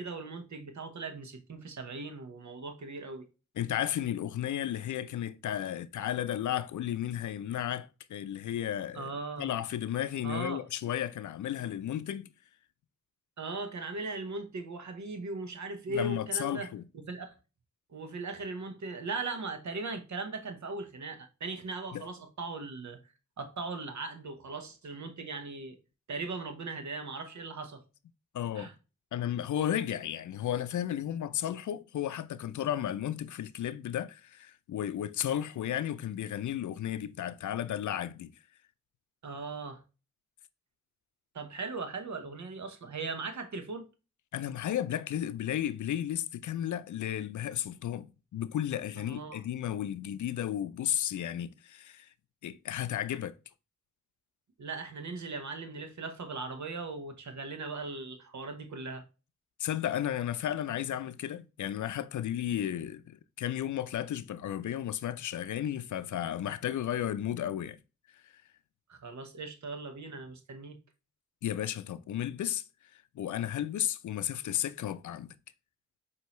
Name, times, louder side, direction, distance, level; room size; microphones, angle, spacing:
voice 1, 0.0-3.3 8.9-9.5 10.2-10.6 13.4-16.7 16.9-17.3 17.9-25.8 26.1-27.8 28.5-28.7 39.2-39.8 41.3-43.9 49.0-49.4 54.6-59.0 68.9-70.8, right 3 dB, 70° right, 1.0 m, -39 dB
voice 2, 3.6-9.1 9.4-12.3 15.9-16.8 21.9-22.1 28.3-28.7 29.1-38.3 44.3-52.1 52.4-53.4 59.6-67.8 68.1-68.4 71.4-72.6 72.9-75.4, left 11 dB, 75° left, 0.4 m, -33 dB
5.4 x 2.8 x 3.0 m
cardioid pair, 40°, 30 cm